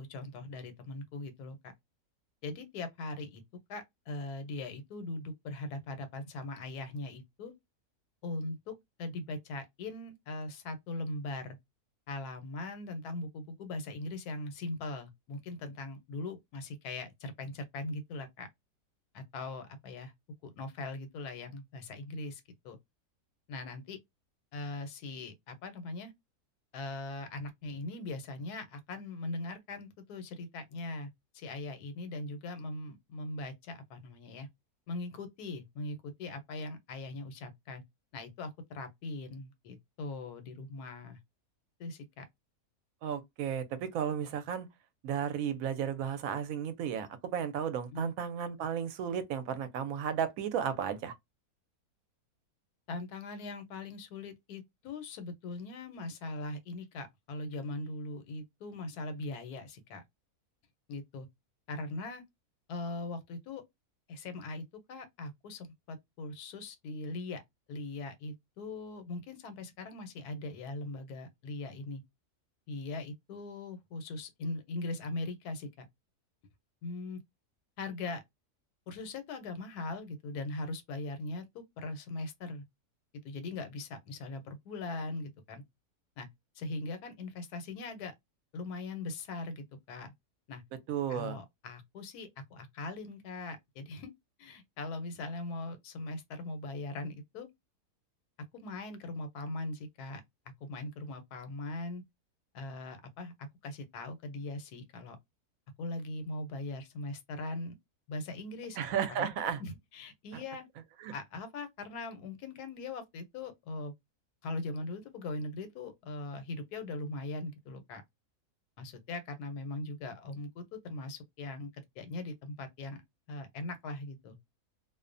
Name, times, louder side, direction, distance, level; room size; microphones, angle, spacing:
voice 1, 0.0-1.7 2.4-3.4 3.7-7.5 8.2-8.7 9.0-11.6 12.1-18.5 19.1-20.1 20.4-22.8 23.5-24.0 24.5-26.1 26.7-34.5 34.9-37.8 38.1-41.2 41.8-42.2 47.9-48.1 52.9-60.0 60.9-61.3 61.7-62.2 62.7-63.6 64.1-67.4 67.7-72.0 72.7-75.8 76.8-77.2 77.8-78.2 78.9-82.6 83.2-85.6 86.2-86.3 86.5-88.1 88.5-90.1 90.5-90.6 91.1-94.1 94.4-97.5 98.5-100.2 100.6-102.0 102.5-105.2 105.8-107.8 108.1-108.8 109.2-109.3 109.6-110.7 111.1-113.9 114.4-118.0 118.8-121.7 122.0-123.0 123.3-124.4, left 2 dB, 90° left, 1.2 m, -40 dB
voice 2, 43.0-44.7 45.0-51.1 90.9-91.4 108.8-109.6 110.3-110.4 111.0-111.1, right 8 dB, 70° right, 0.9 m, -34 dB
2.6 x 2.1 x 2.5 m
omnidirectional pair, 1.6 m